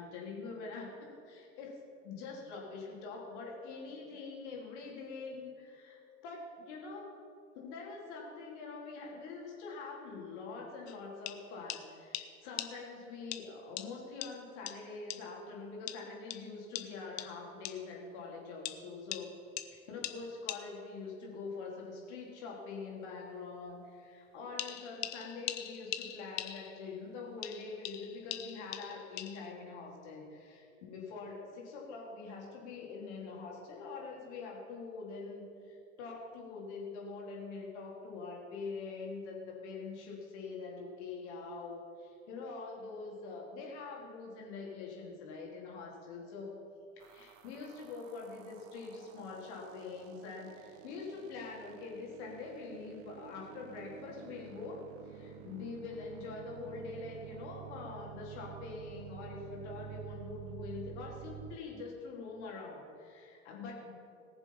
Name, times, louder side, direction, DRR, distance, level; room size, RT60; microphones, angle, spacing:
voice 1, 0.0-1.8 2.0-7.1 7.5-19.3 19.7-46.5 47.0-54.8 55.0-64.0, left 4 dB, 65° left, -2 dB, 3.2 m, -44 dB
processed reverb drum sticks, 10.9-11.0 11.3-11.4 11.7-11.8 12.1-12.3 12.6-12.7 13.3-13.4 13.8-13.9 14.2-14.3 14.7-14.8 15.1-15.2 15.9-16.0 16.3-16.4 16.8-16.9 17.2-17.3 17.7-17.8 18.7-18.8 19.1-19.2 19.6-19.7 20.0-20.2 20.5-20.6 24.6-27.0 27.4-29.5, left 14 dB, 45° left, 0.8 m, -41 dB
sound 1, 47.0-61.6, right 12 dB, 50° right, 0.8 m, -50 dB
19.0 x 7.1 x 5.8 m, 2.6 s
figure-of-eight pair, 75°, 38 cm